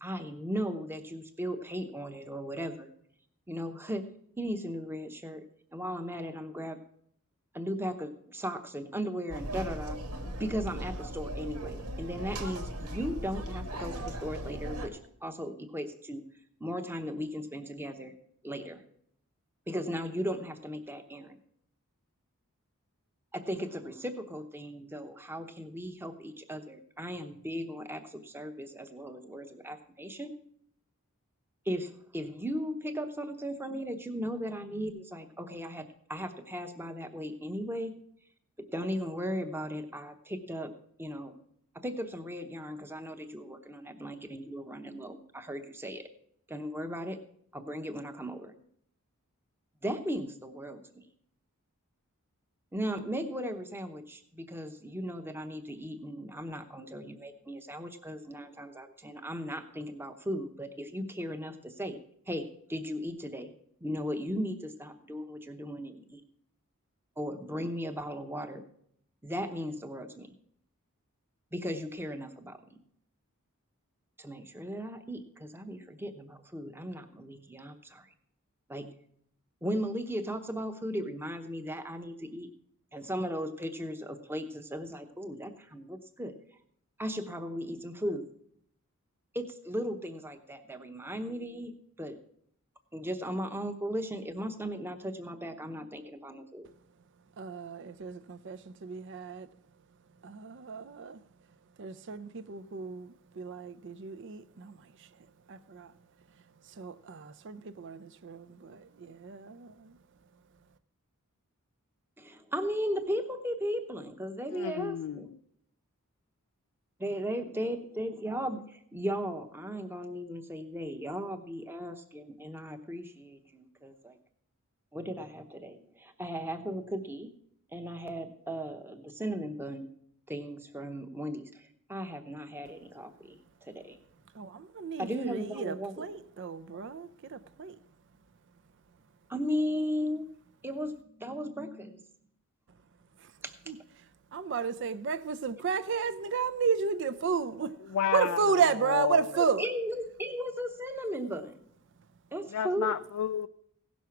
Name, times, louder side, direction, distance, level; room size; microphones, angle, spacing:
voice 1, 0.0-2.9 3.5-4.1 4.4-5.4 5.7-6.8 7.5-16.3 16.6-18.1 18.4-18.8 19.7-21.4 23.3-30.3 31.6-37.9 38.6-40.7 41.0-41.4 41.7-46.1 46.5-47.2 47.5-48.5 49.8-51.1 52.7-62.0 62.3-63.5 63.8-66.2 67.2-68.6 69.2-70.3 71.5-72.8 74.2-78.1 78.7-78.9 79.6-82.5 82.9-86.4 87.0-88.3 89.3-91.7 92.0-92.2 92.9-96.7 112.2-115.3 117.0-124.2 124.9-127.3 127.7-129.9 130.3-134.0 135.0-136.0 139.3-140.3 140.6-142.0 143.4-143.5 149.3-151.6 152.3-153.0, equal, 10° right, 0.8 m, -37 dB
sound 1, 9.3-14.9, right 1 dB, 90° right, 1.4 m, -38 dB
voice 2, 97.4-99.5 100.2-101.2 101.8-105.9 106.6-110.0 134.3-137.8 143.2-143.3 143.7-143.8 144.3-149.7, right 6 dB, 55° right, 0.5 m, -32 dB
voice 3, 114.5-115.4 147.9-148.4 148.9-149.2 152.5-153.5, left 8 dB, 80° left, 0.4 m, -31 dB
16.5 x 6.2 x 5.8 m
head